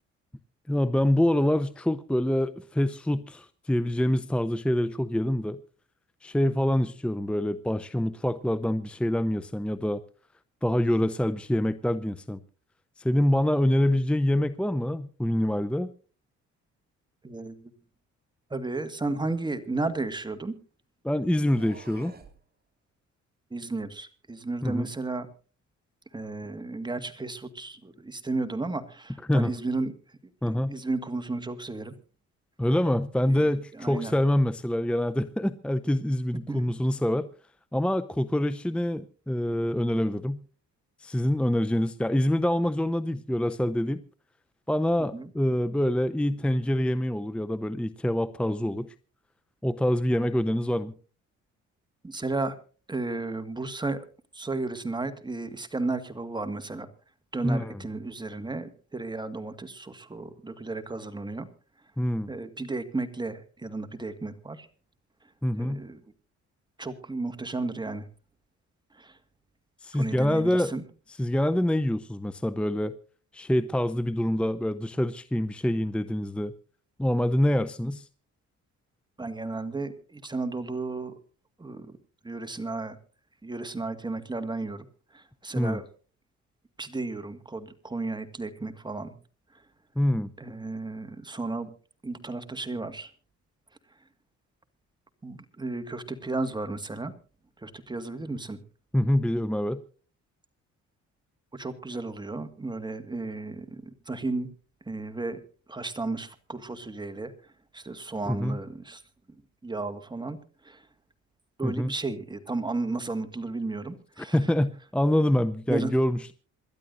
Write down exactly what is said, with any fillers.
Ya ben bu aralar çok böyle fast food diyebileceğimiz tarzda şeyleri çok yedim de şey falan istiyorum, böyle başka mutfaklardan bir şeyler mi yesem ya da daha yöresel bir şey yemekler mi yesem? Senin bana önerebileceğin yemek var mı bu minvalde? Ee, tabii sen hangi, nerede yaşıyordun? Ben İzmir'de yaşıyorum. İzmir. Hı İzmir'de hı. mesela e, gerçi fast food istemiyordun ama ben İzmir'in Hı hı. İzmir'in kumrusunu çok severim. Öyle mi? Ben de ç- E, çok aynen. sevmem mesela. Genelde herkes İzmir'in kumrusunu sever. Ama kokoreçini e, önerebilirim. Sizin önereceğiniz, ya İzmir'den olmak zorunda değil, yöresel dediğim. Hı Bana hı. e, böyle iyi tencere yemeği olur ya da böyle iyi kebap tarzı olur. O tarz bir yemek öneriniz var mı? Mesela e, Bursa, Bursa yöresine ait e, İskender kebabı var mesela. Döner Hmm. etinin üzerine tereyağı, domates sosu dökülerek hazırlanıyor. Hmm. E, pide ekmekle, yanında pide ekmek var. Hı E, hı. çok muhteşemdir yani. Siz Onu genelde deneyebilirsin. siz genelde ne yiyorsunuz mesela, böyle şey tarzı bir durumda, böyle dışarı çıkayım bir şey yiyin dediğinizde normalde ne yersiniz? Ben genelde İç Anadolu e, yöresine yöresine ait yemeklerden yiyorum. Hmm. Mesela pide yiyorum. Ko- Konya etli ekmek falan. Hmm. Ee, sonra bu tarafta şey var. Ee, köfte piyaz var mesela. Köfte piyazı bilir misin? Hı hı, biliyorum, evet. O çok güzel oluyor. Böyle e, tahin e, ve haşlanmış kuru fasulyeyle işte Hı hı. soğanlı, işte yağlı falan. Hı Öyle bir hı. şey. E, tam an- nasıl anlatılır bilmiyorum. Anladım ben. Yani Yarın görmüştüm.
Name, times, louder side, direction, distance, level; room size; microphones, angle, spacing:
voice 1, 0.7-5.6 6.2-10.0 10.6-12.4 13.0-15.9 21.0-22.1 24.6-24.9 29.3-29.5 30.4-30.7 32.6-37.3 37.7-40.4 41.0-44.0 44.7-48.9 49.6-50.9 57.4-57.8 62.0-62.3 65.4-65.8 69.8-70.7 71.2-73.0 73.3-76.5 77.0-78.1 85.5-85.8 90.0-90.3 98.9-99.8 108.3-108.6 111.6-111.9 114.2-116.3, left 1 dB, 5° left, 0.7 m, -26 dB
voice 2, 17.2-17.7 18.5-20.5 23.5-25.3 26.1-29.9 30.4-31.9 33.3-33.4 33.8-34.2 36.5-36.6 45.0-45.3 52.0-52.6 52.9-54.0 54.3-56.9 57.3-61.5 62.3-64.7 65.6-66.0 66.8-68.1 68.9-69.2 69.9-70.8 79.2-81.1 81.6-81.9 82.2-83.0 83.4-84.9 85.1-85.8 86.8-89.1 90.4-91.7 92.0-93.1 95.2-97.1 97.6-98.6 101.5-104.5 104.9-105.4 105.7-107.3 107.7-109.0 109.6-110.4 110.6-110.8 111.6-114.4 115.7-115.9, right 3 dB, 15° right, 1.8 m, -33 dB
sound 1, 19.1-20.6 21.3-22.4, right 5 dB, 30° right, 2.2 m, -52 dB
27.0 x 12.5 x 2.6 m
cardioid pair, 90°, 30 cm